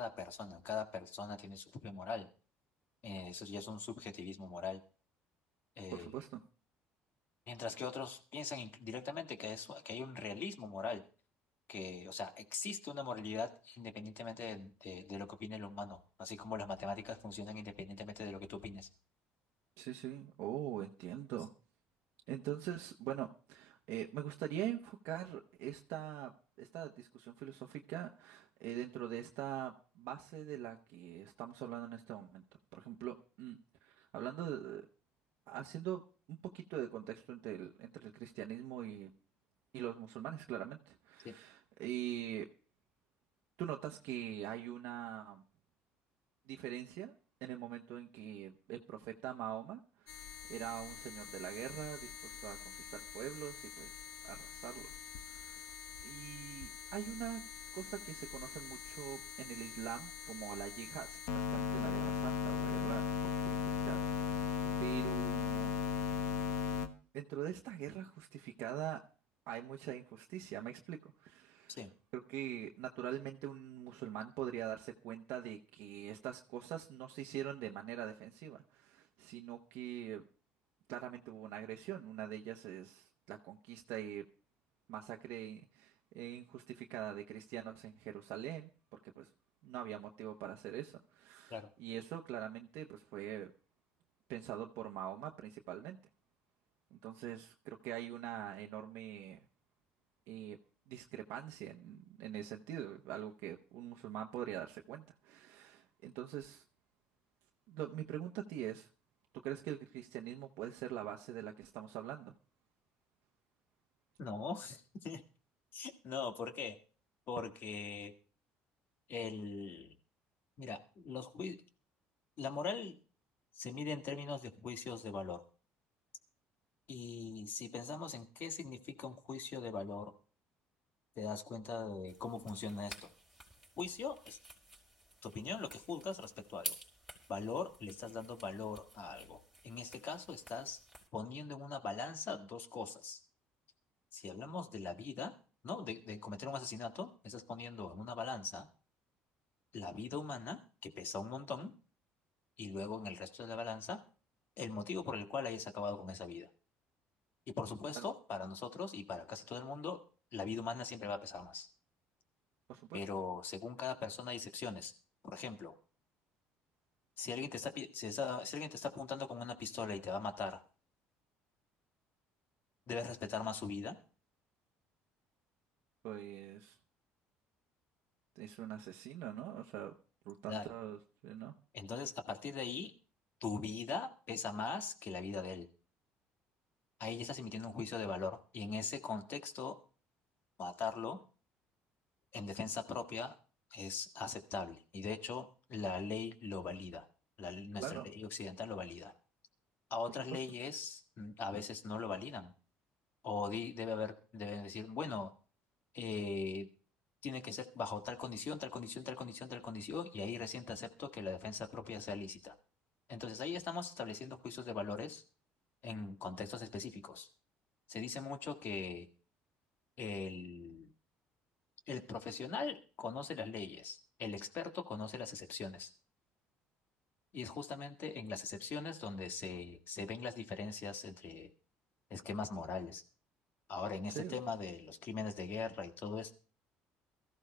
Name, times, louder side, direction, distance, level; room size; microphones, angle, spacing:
voice 1, 0.0-2.3 3.0-4.8 5.8-6.2 7.5-11.0 11.7-18.9 41.2-41.3 64.6-64.8 71.8-71.9 91.5-91.7 114.2-115.2 115.7-116.8 117.3-118.1 119.1-119.9 120.6-121.6 122.4-123.0 123.5-125.4 126.9-130.1 131.2-133.1 133.8-134.4 135.2-136.7 137.3-140.8 141.1-143.2 144.1-145.3 145.6-148.7 149.7-151.7 152.6-154.0 154.6-156.5 157.6-160.0 160.3-161.7 162.9-164.9 165.3-165.7 167.2-170.6 172.9-174.0 180.5-180.7 181.7-182.9 183.4-185.7 187.0-189.8 190.6-191.2 192.3-193.3 193.7-197.0 197.4-199.1 199.9-202.5 203.2-205.3 205.9-206.7 207.2-212.5 213.1-215.2 215.8-217.3 217.9-219.1 220.0-220.9 221.9-225.9 227.3-231.5 232.1-233.0 233.7-236.3, left 5 dB, 55° left, 1.7 m, -41 dB
voice 2, 5.9-6.4 19.8-21.5 22.3-26.3 26.6-32.4 32.7-34.8 35.5-36.0 36.3-39.1 39.7-42.5 43.6-45.4 46.5-47.1 47.4-50.2 50.5-53.9 54.2-55.0 55.3-55.7 56.0-57.4 57.7-63.0 63.5-65.7 67.1-69.0 69.5-71.8 72.1-80.2 80.9-84.2 84.9-89.3 89.6-93.5 94.3-96.0 96.9-99.4 100.3-100.6 100.9-106.6 107.7-108.9 109.4-112.3 157.9-158.1 162.7-163.0 176.0-176.8 178.4-179.9 180.3-181.5 197.8-198.1 200.3-200.4 234.1-234.4, right 12 dB, 80° right, 0.8 m, -44 dB
sound 1, 50.1-66.9, left 6 dB, 90° left, 1.0 m, -39 dB
sound 2, 132.1-141.1, right 1 dB, ahead, 4.4 m, -51 dB
23.0 x 14.5 x 2.2 m
cardioid pair, 105°, 4 cm